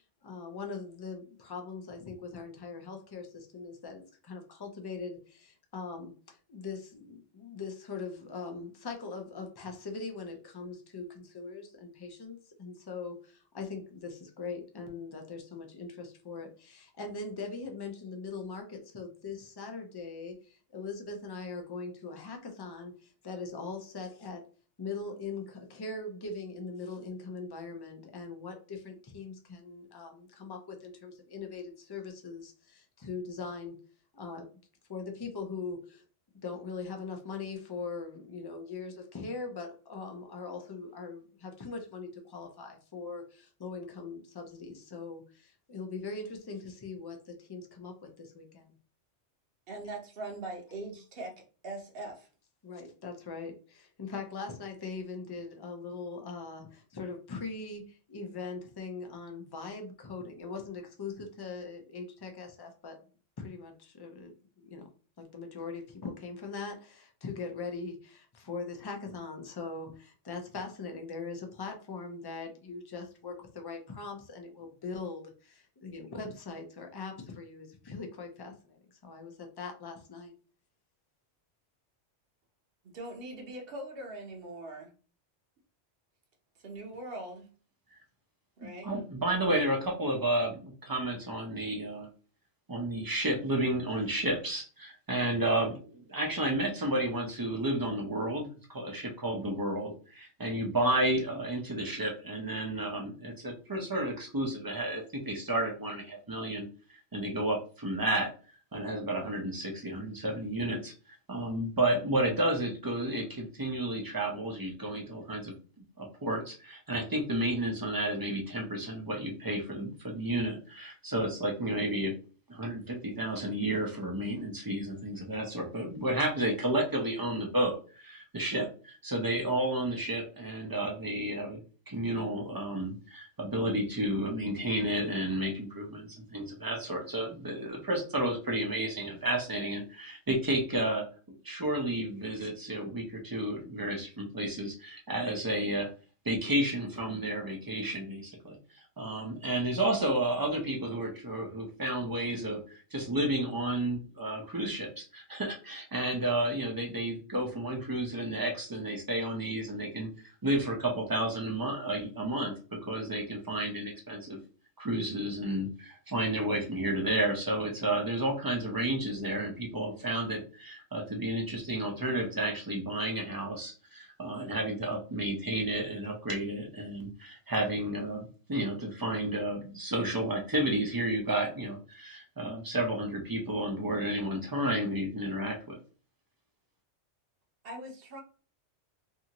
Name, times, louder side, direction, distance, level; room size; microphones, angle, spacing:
voice 1, 0.2-24.4 24.8-33.8 34.1-34.5 34.9-36.0 36.4-48.7 52.6-63.0 63.4-64.3 64.6-64.8 65.2-80.3, left 4 dB, 40° left, 0.3 m, -41 dB
voice 2, 49.7-51.3 51.6-52.3 82.8-84.9 86.6-87.5 88.6-88.9 187.6-188.2, right 2 dB, 55° right, 1.0 m, -41 dB
voice 3, 88.6-92.1 92.7-106.7 107.1-108.3 108.7-110.9 111.3-115.5 116.0-122.1 122.5-131.6 131.9-141.0 141.4-145.9 146.2-148.6 149.0-160.1 160.4-164.4 164.8-185.8, right 1 dB, 25° right, 0.5 m, -31 dB
2.8 x 2.5 x 2.8 m
omnidirectional pair, 1.2 m